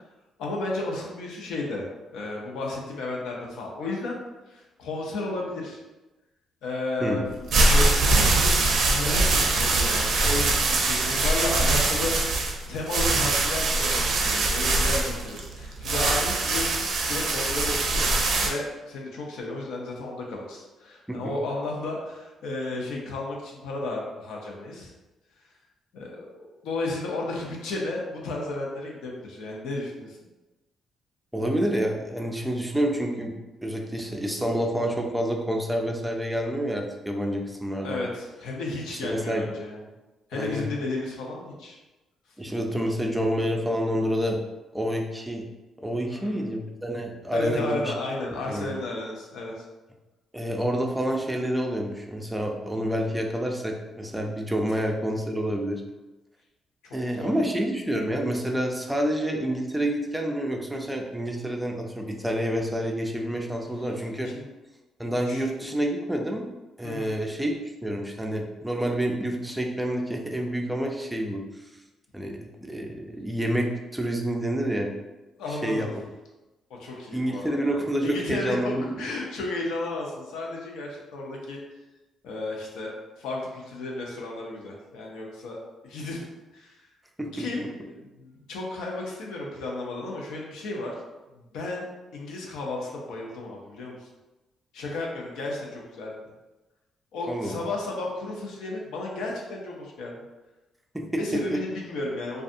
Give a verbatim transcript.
Ama bence asıl büyüsü şeyde, e, bu bahsettiğim eventlerden falan. O yüzden konser olabilir. Ee, Hı. Seni de çok seviyor, o yüzden zaten onda kalırsın. Yani o anlamda e, şey kalmak için para da harcamayız. E, dolayısıyla oradaki bütçeyle bu tarz eventlere gidebilir. Yani ne düşünüyorsun? Olabilir ya. Yani şimdi düşünüyorum çünkü özellikle işte İstanbul'a falan çok fazla konser vesaire gelmiyor ya artık yabancı kısımlarda. Evet. Hem de hiç İşte gelmiyor mesela bence. Hele bizim aynen. de dediğimiz falan hiç. İşte zaten mesela John Mayer falan Londra'da O iki O iki miydi? Bir tane Evet, arena gibi bir arada şey. aynen. Aynen. Arsenal'in arenası. Evet. Ee, orada falan şeyleri oluyormuş. Mesela onu belki yakalarsak mesela bir John Mayer konseri olabilir. Çok Ee, güzel ama olur. şeyi düşünüyorum ya mesela sadece İngiltere git gelmiyor yoksa mesela İngiltere'den atıyorum İtalya'ya vesaire geçebilme şansımız var. Çünkü ben daha önce yurt dışına gitmedim. Hı hı. Ee, şeyi düşünüyorum işte hani normal benim yurt dışına gitmemdeki en büyük amaç şey bu. Hani e, yemek turizmi denir ya şey Anladım. yapmak. O çok iyi bu İngiltere arada. bir noktada çok İngiltere'de çok, heyecanlandım. çok heyecanlanamazsın. Sadece gerçekten oradaki e, işte farklı kültürlerin restoranları güzel. Yani yoksa gidip ki çok kaymak istemiyorum planlamadan ama şöyle bir şey var. Ben İngiliz kahvaltısına bayıldım abi, biliyor musun? Şaka yapmıyorum. Gerçekten çok güzeldi. O Allah sabah Allah. sabah kuru fasulye yemek bana gerçekten çok hoş geldi. Ve sebebini bilmiyorum yani.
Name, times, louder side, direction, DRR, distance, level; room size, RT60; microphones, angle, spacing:
voice 1, 0.4-1.9 2.1-4.2 4.5-5.8 6.6-12.1 12.7-18.1 18.4-24.9 25.9-30.2 37.8-39.8 40.3-41.8 46.1-46.4 47.3-49.6 56.8-57.4 64.2-64.5 65.3-65.5 66.8-67.2 75.4-75.9 76.7-81.6 82.2-85.6 85.8-86.3 86.5-86.8 87.3-90.9 91.3-94.1 94.7-96.2 97.1-100.2 101.2-102.4, left 2 dB, 85° left, -1 dB, 0.5 m, -33 dB
sound 1, 7.3-18.5, right 2 dB, 65° right, 0.4 m, -23 dB
voice 2, 31.3-33.3 33.6-38.0 38.9-39.4 40.3-40.6 42.4-44.4 44.7-45.5 45.8-47.9 48.5-48.7 50.3-55.8 56.9-64.3 65.0-66.5 66.8-67.5 67.8-71.4 72.1-74.9 75.5-75.9 77.1-79.0 87.2-87.7 97.3-97.6 100.9-101.0, equal, 5° right, 1 dB, 0.4 m, -28 dB
2.6 x 2.3 x 2.5 m, 1.1 s
cardioid pair, 90°, 0 cm